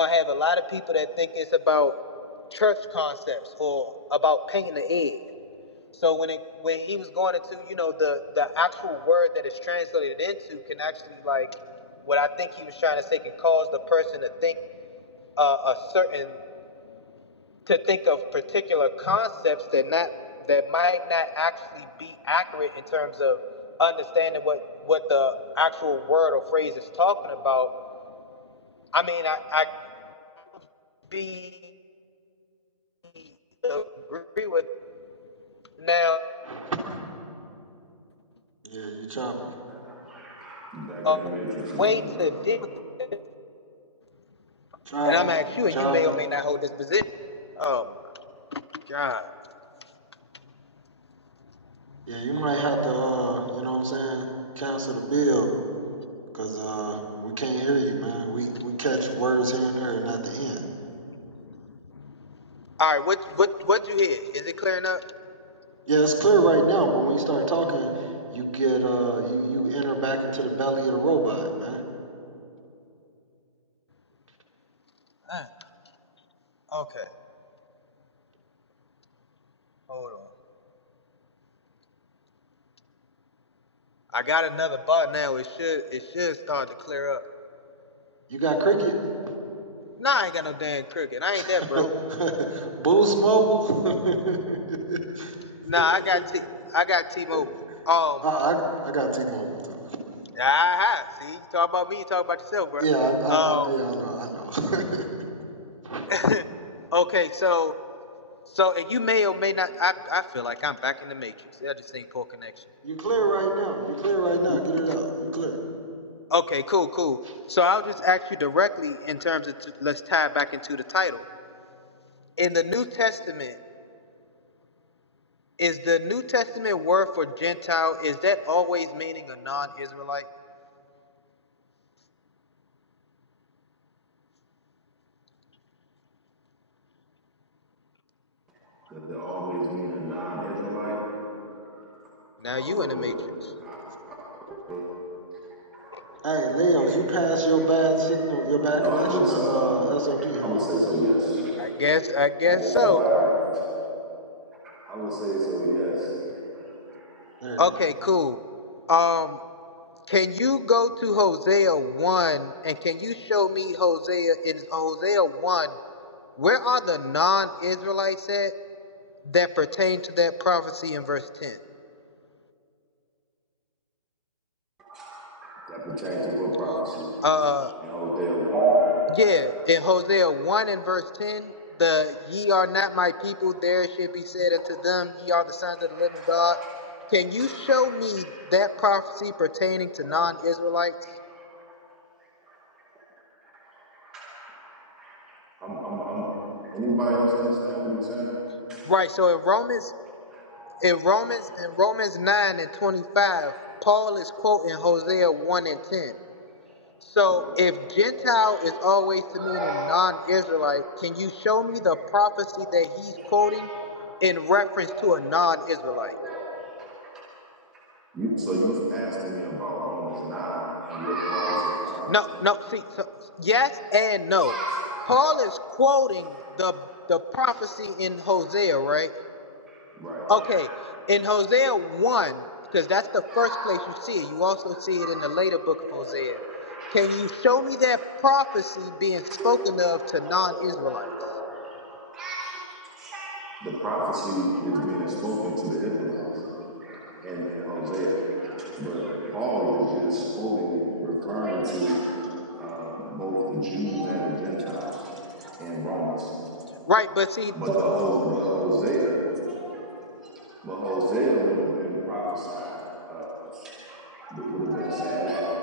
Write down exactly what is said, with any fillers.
I have a lot of people that think it's about church concepts or about painting the egg. So when it when he was going into, you know, the, the actual word that it's translated into can actually, like, what I think he was trying to say can cause the person to think uh, a certain, to think of particular concepts that not that might not actually be accurate in terms of understanding what, what the actual word or phrase is talking about. I mean, I, I be agree with now. Yeah, you chopping. A way to deal with it. Chopping. And I'm asking you, and chopping. You may or may not hold this position. Oh my God. Yeah, you might have to, uh, you know what I'm saying, cancel the bill, because uh, we can't hear you, man. We we catch words here and there and at the end. All right, what what what you hear? Is it clearing up? Yeah, it's clear right now, but when you start talking, you get uh you, you enter back into the belly of the robot, man. Ah. Okay. Hold on. I got another bot now. It should it should start to clear up. You got Cricket? Nah, I ain't got no damn Cricket. I ain't that, bro. Boost Mobile? Nah, I got T I got T-Mobile. Um, uh, I I got T-Mobile too. Ah, see, you talk about me, you talk about yourself, bro. Yeah, I, I, um, yeah, I know, I know. Okay, so so and you may or may not. I I feel like I'm back in the Matrix. I just think poor connection. You clear right now. You clear right now. Get it out. You clear. Okay, cool, cool. So I'll just ask you directly in terms of, t- let's tie it back into the title. In the New Testament, is the New Testament word for Gentile, is that always meaning a non-Israelite? Does it always mean a non-Israelite? Now you in the Matrix. Hey, Leo, you passed your bad signal, your bad connection to uh, S O P. I would say so, yes. I guess, I guess so. I would say so, yes. Okay, cool. Um, can you go to Hosea one, and can you show me Hosea, in Hosea one, where are the non-Israelites at that pertain to that prophecy in verse ten? That pertains to what prophecy? Uh, in Hosea one? Yeah, in Hosea one and verse ten, the ye are not my people, there should be said unto them, ye are the sons of the living God. Can you show me that prophecy pertaining to non-Israelites? I'm, I'm, I'm, anybody else understand what you're saying? Right, so in Romans, in Romans, in Romans nine and twenty-five, Paul is quoting Hosea one and ten. So if Gentile is always to mean a non-Israelite, can you show me the prophecy that he's quoting in reference to a non-Israelite? You, so you asking me about Romans nine and what No, no, see, so yes and no. Paul is quoting the the prophecy in Hosea, right? Right. Okay, in Hosea one, because that's the first place you see it. You also see it in the later book of Hosea. Can you show me that prophecy being spoken of to non-Israelites? The prophecy is being spoken to the Israelites in, in Hosea. But Paul is just quoting, referring to uh, both the Jews and the Gentiles in Romans. Right, but see... But the, the Hosea, but Hosea would have been prophesied, uh, would have been saying that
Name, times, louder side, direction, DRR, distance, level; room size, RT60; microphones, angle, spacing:
voice 1, 0.0-1.9 2.5-5.2 6.0-11.5 12.1-14.5 15.4-16.4 17.7-20.1 20.5-23.4 23.8-24.6 24.9-27.7 28.9-29.7 31.1-31.5 33.6-33.9 34.1-34.6 35.8-36.2 41.0-41.2 41.8-42.6 43.0-43.2 45.0-47.0 47.6-47.9 48.5-49.3 62.0-62.1 62.8-65.0 75.3-75.5 76.7-77.1 79.9-80.3 84.1-87.2 90.0-91.9 95.7-96.4 96.7-97.5 97.9-98.2 100.4-102.8 103.3-103.7 106.1-106.4 106.9-107.7 108.5-111.3 111.6-112.5 114.5-114.6 116.3-117.2 117.5-119.5 119.8-121.2 122.4-123.6 125.6-130.2 142.4-143.1 145.9-146.0 151.6-153.0 157.6-158.4 158.9-159.4 160.1-165.7 166.4-168.5 169.3-171.6 177.2-177.7 179.2-181.5 181.8-186.6 187.1-190.9 198.9-199.9 200.8-203.5 203.8-206.1 207.1-213.7 214.2-216.1 222.1-223.1 223.4-224.5 225.1-226.8 227.1-229.1 230.3-230.7 231.1-232.4 232.7-233.8 234.0-236.4 236.9-238.0 238.2-241.1 256.9-257.6, left 4 dB, 45° left, 16 dB, 0.5 m, -24 dB
voice 2, 36.5-36.8 38.6-39.5 44.9-45.4 45.7-46.0 52.1-54.3 54.6-55.5 56.3-60.6 65.9-71.8 88.3-88.9 91.3-95.3 95.8-96.4 97.3-97.4 98.2-99.8 102.8-105.0 105.8-106.1 112.8-115.6 146.2-150.6 157.4-157.8, right 2 dB, 55° right, 2 dB, 3.3 m, -25 dB
voice 3, 39.7-42.3 138.8-141.0 142.5-143.2 143.6-143.8 144.1-144.8 145.7-146.2 146.8-146.9 148.3-152.1 152.5-153.6 154.6-156.2 156.5-157.5 174.8-177.2 177.8-179.1 181.4-181.8 184.5-184.7 185.7-186.7 187.0-187.8 188.2-188.6 188.9-189.0 190.0-190.1 191.0-191.5 192.5-192.6 193.4-198.4 198.7-198.9 200.3-200.7 203.3-203.6 204.3-204.5 204.9-205.1 207.2-207.5 208.0-208.8 209.3-210.1 210.6-210.9 212.5-212.6 213.1-214.1 214.7-215.0 215.8-217.3 217.7-217.8 218.1-222.1 224.4-225.4 226.5-226.8 228.0-228.5 229.7-230.6 232.0-232.2 232.6-233.0 233.3-237.2 238.3-238.6 239.1-246.5 246.8-256.5 257.5-259.9 260.2-265.4, right 1 dB, 5° right, -4 dB, 1.0 m, -29 dB
25.5 x 23.0 x 6.0 m, 2.7 s
hypercardioid pair, 180°, 19 cm